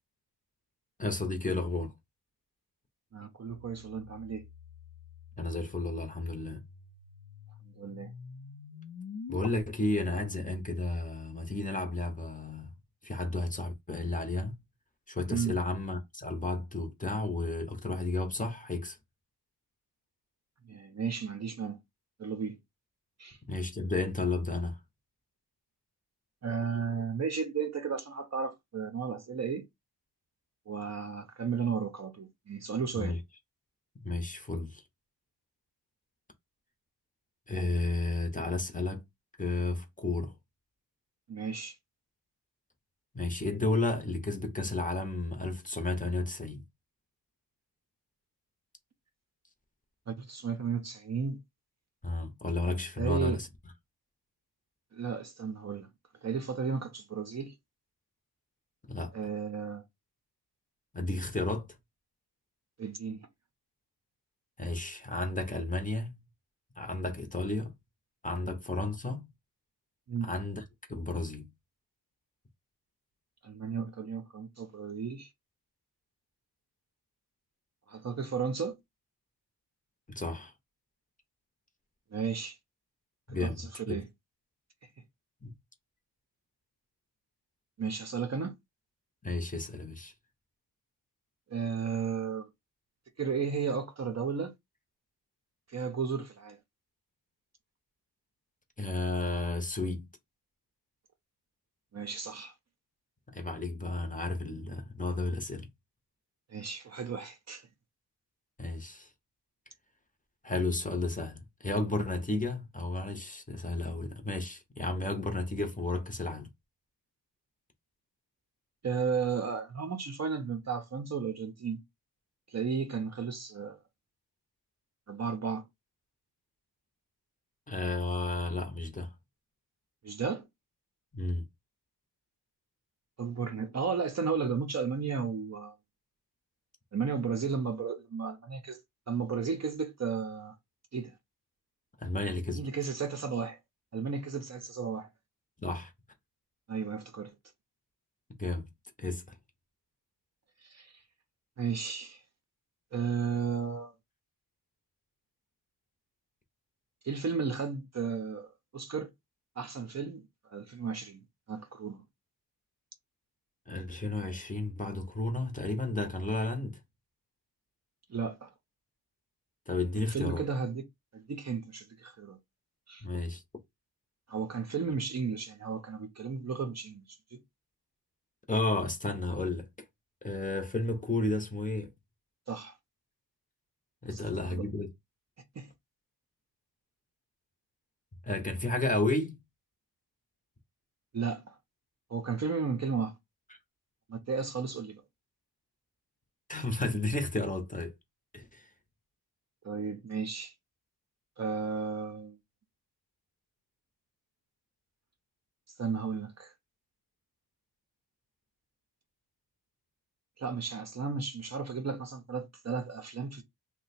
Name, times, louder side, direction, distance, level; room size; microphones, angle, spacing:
voice 1, 1.0-1.9 5.4-6.6 9.3-12.7 13.0-14.6 15.1-19.0 23.5-24.8 32.9-33.2 34.0-34.8 37.5-39.0 39.4-40.3 43.1-46.6 52.0-53.5 58.9-59.1 60.9-61.7 64.6-66.2 66.8-67.7 68.2-69.3 70.2-70.6 70.9-71.5 80.1-80.5 83.3-83.6 83.9-84.0 85.4-85.5 89.2-90.1 98.8-100.1 103.3-105.7 108.6-109.1 110.4-116.5 127.7-129.1 131.1-131.4 142.0-142.6 145.6-145.9 148.4-148.7 149.0-149.3 163.7-166.8 169.7-170.5 173.0-173.4 178.5-179.7 180.2-181.9 184.0-184.9 188.2-189.4 196.5-197.9 198.3-198.7, left 2 dB, 20° left, 0.7 m, -32 dB
voice 2, 3.1-4.4 7.7-8.1 15.3-15.6 20.6-21.8 22.2-22.6 23.2-23.4 26.4-29.6 30.7-33.2 41.3-41.8 50.1-51.4 53.0-53.4 54.9-55.9 56.2-57.5 59.1-59.8 62.8-63.3 70.1-70.3 73.4-75.3 77.9-78.8 82.1-82.6 83.3-84.1 87.8-88.5 91.5-92.5 93.2-94.5 95.7-96.6 101.9-102.5 106.5-107.7 118.8-121.8 122.5-123.8 125.1-125.6 130.0-130.5 133.2-135.8 136.9-138.8 139.1-140.6 140.9-141.1 142.5-143.6 143.9-145.1 146.7-147.4 150.6-150.9 151.6-152.2 152.9-153.9 157.0-159.1 159.6-162.0 168.1-168.5 170.0-170.8 171.1-172.4 172.9-173.0 174.3-177.0 177.3-177.4 182.5-182.7 184.1-184.2 184.5-184.7 185.6-185.7 191.1-191.5 192.1-193.1 194.1-195.0 199.6-200.5 201.4-202.4 205.8-206.5 210.4-213.4, right 6 dB, 40° right, 0.6 m, -34 dB
sound 1, 3.5-9.5, left 5 dB, 60° left, 0.7 m, -47 dB
2.8 x 2.2 x 4.1 m
wide cardioid pair, 100°, 40 cm